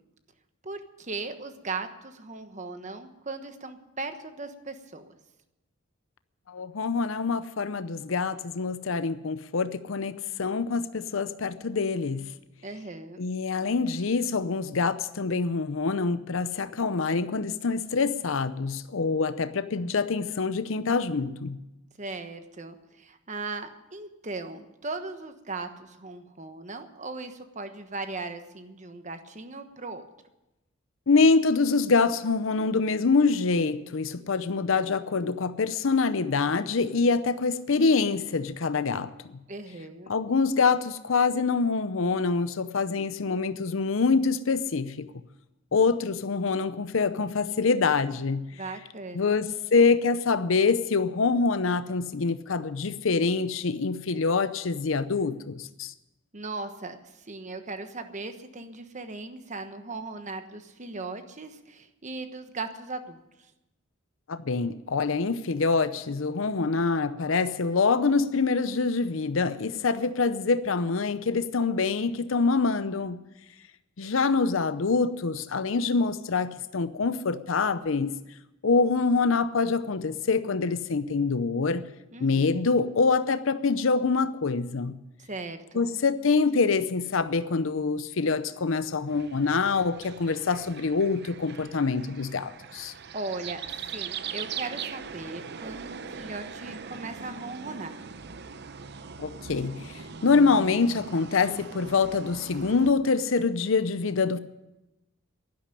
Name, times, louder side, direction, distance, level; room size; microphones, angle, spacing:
voice 1, 0.6-5.1 12.6-13.2 22.0-30.0 39.5-40.1 48.5-49.4 56.3-63.2 82.1-82.7 85.2-85.9 93.1-98.0, right 3 dB, 35° right, 1.2 m, -38 dB
voice 2, 6.5-12.3 13.2-21.6 31.1-39.4 40.1-45.1 45.7-48.5 49.1-55.9 64.3-73.2 74.0-78.1 78.6-81.8 82.2-84.9 85.7-92.9 99.2-104.4, left 4 dB, 75° left, 0.7 m, -25 dB
sound 1, 89.1-102.9, right 6 dB, 55° right, 0.7 m, -41 dB
11.5 x 11.5 x 10.0 m
head